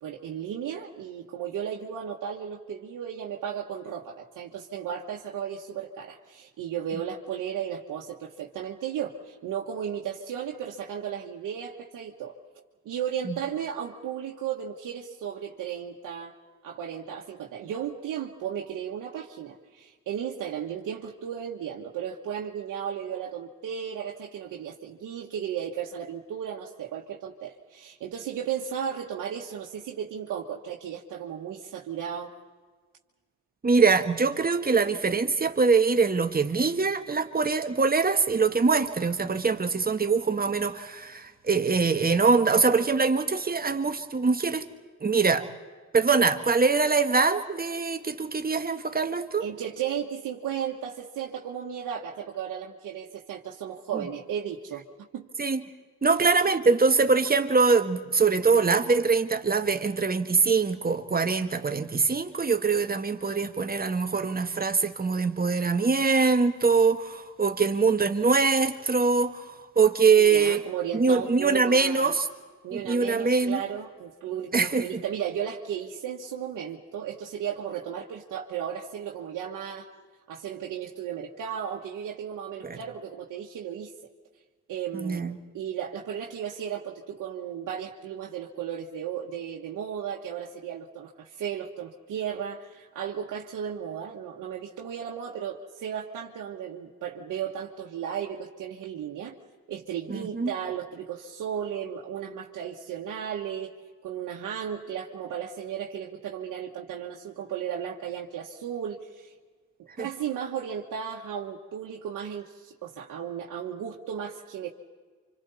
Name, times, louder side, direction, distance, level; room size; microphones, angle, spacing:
voice 1, 0.0-12.3 12.8-16.3 16.6-32.3 49.4-55.3 56.1-56.2 70.2-72.1 72.6-79.9 80.3-83.9 84.7-99.3 99.7-103.7 104.0-109.3 110.0-114.7, right 8 dB, 90° right, 1.5 m, -35 dB
voice 2, 33.6-44.7 45.0-45.5 45.9-49.4 53.9-54.1 55.4-55.6 56.0-70.6 70.9-72.3 72.7-73.6 74.5-75.0 82.6-82.8 84.9-85.3 100.1-100.5 110.0-110.1, right 4 dB, 30° right, 1.5 m, -23 dB
29.5 x 27.0 x 4.2 m
cardioid pair, 85°, 31 cm